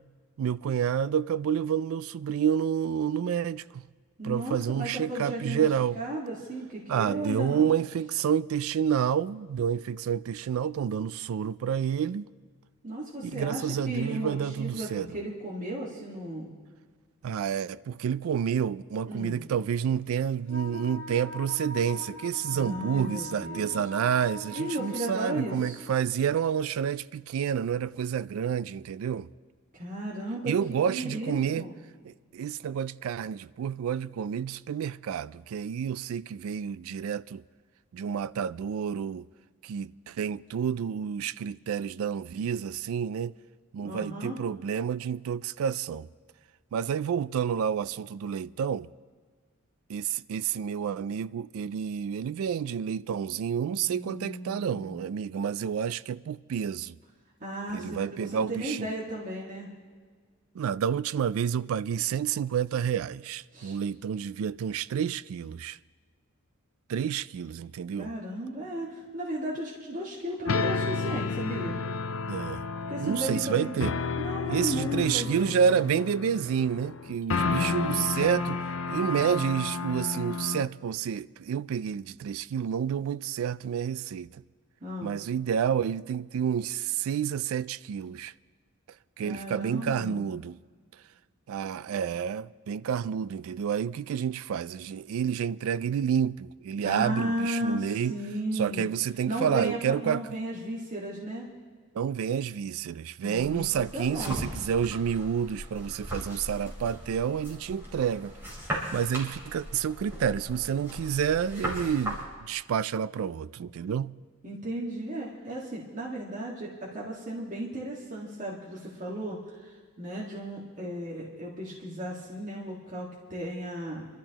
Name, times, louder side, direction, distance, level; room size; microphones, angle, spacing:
voice 1, 0.4-3.8 4.2-6.0 6.9-12.3 13.3-15.1 17.2-29.3 30.5-31.7 32.0-37.4 37.9-39.3 39.6-43.3 43.7-46.1 46.7-48.9 49.9-57.0 57.7-58.9 60.6-65.8 66.9-68.1 72.3-72.6 73.0-73.9 74.5-78.6 78.9-84.4 85.0-88.3 89.2-90.6 91.5-98.2 98.5-100.2 102.0-108.3 108.9-114.1, right 8 dB, 70° right, 0.3 m, -29 dB
voice 2, 4.2-5.7 6.0-7.7 12.8-16.5 19.0-19.4 22.5-23.7 24.4-25.8 29.7-30.5 30.9-31.7 43.8-44.4 53.8-55.1 57.4-59.7 63.5-63.8 68.0-71.8 72.9-73.7 74.2-75.6 77.3-78.6 84.8-85.1 89.2-90.2 96.8-98.8 99.2-101.5 103.2-104.4 114.4-124.1, right 1 dB, 35° right, 1.7 m, -35 dB
Wind instrument woodwind instrument, 20.5-25.6, left 2 dB, 10° left, 2.9 m, -41 dB
sound 1, 70.5-80.6, left 4 dB, 60° left, 0.5 m, -31 dB
sound 2, 103.3-112.2, right 1 dB, 10° right, 4.4 m, -38 dB
27.5 x 13.0 x 2.9 m
head